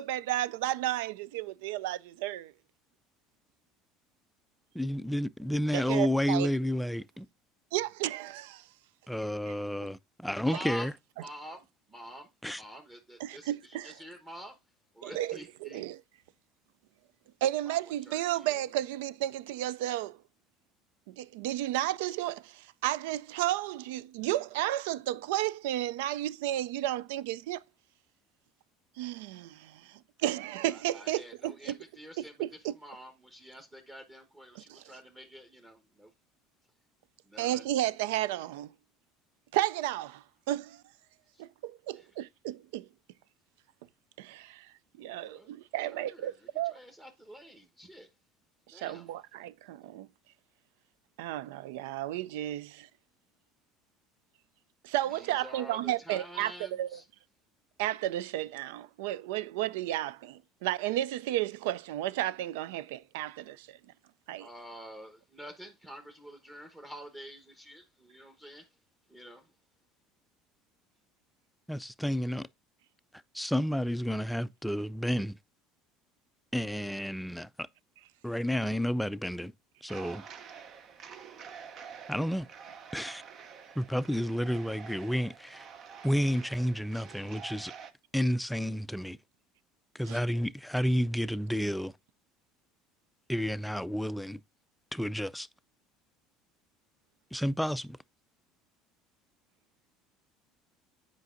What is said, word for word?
back down because I know I ain't just hear what the hell I just heard. Didn't that old white lady like? Yeah. Uh, I don't mom, care. Mom, mom, mom. Did you just hear it, mom? And it makes you feel bad because you be thinking to yourself, did you not just hear it? I just told you. You answered the question. Now you saying you don't think it's him. I had no empathy or sympathy for mom when she answered that goddamn question. She was trying to make it, you know, nope. No. And she had the hat on. Take it off. Yo, you can't make this. Get your ass out the lane. Shit. Show more icons. I don't know, y'all. We just. So, what y'all think gonna happen after the after the shutdown? What what what do y'all think? Like, and this is a serious question. What y'all think gonna happen after the shutdown? Like, uh, nothing. Congress will adjourn for the holidays and shit. You know what I'm saying? You know. That's the thing, you know. Somebody's gonna have to bend, and right now ain't nobody bending. So I don't know. Republicans literally like we ain't we ain't changing nothing, which is insane to me. Because how do you how do you get a deal if you're not willing to adjust? It's impossible.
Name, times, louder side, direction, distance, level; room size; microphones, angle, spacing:
voice 1, 0.0-2.5 5.7-6.5 7.7-8.6 9.5-9.6 9.8-9.9 10.5-10.6 13.2-14.0 15.0-16.0 17.4-20.2 21.1-27.6 29.0-31.8 32.2-32.8 34.6-34.8 37.4-38.7 39.5-40.8 41.4-42.9 44.2-44.7 45.0-46.7 48.7-50.1 51.2-52.9 54.8-57.0 57.8-63.8 64.3-64.5 90.1-90.2, right 14 dB, 80° right, 0.3 m, -33 dB
voice 2, 4.7-7.3 9.1-10.9 12.4-12.6 71.7-72.5 73.3-75.3 76.5-77.7 78.2-79.5 79.8-80.2 82.1-82.5 82.9-83.2 83.8-85.7 86.0-87.7 88.1-89.2 89.9-91.9 93.3-94.4 94.9-95.5 97.3-98.0, equal, ahead, 0.4 m, -30 dB
voice 3, 10.4-10.9 11.2-12.3 12.6-14.6 14.9-15.8 17.6-17.8 18.1-18.5 30.7-32.3 32.8-36.1 37.3-37.6 41.3-41.4 42.0-42.1 45.1-45.5 45.9-46.3 46.7-48.1 48.7-49.0 55.1-57.0 64.4-68.7 69.1-69.4, equal, 20° right, 1.2 m, -47 dB
sound 1, 79.9-87.9, right 7 dB, 50° right, 0.8 m, -48 dB
8.0 x 5.1 x 2.5 m
supercardioid pair, 90°, 0 cm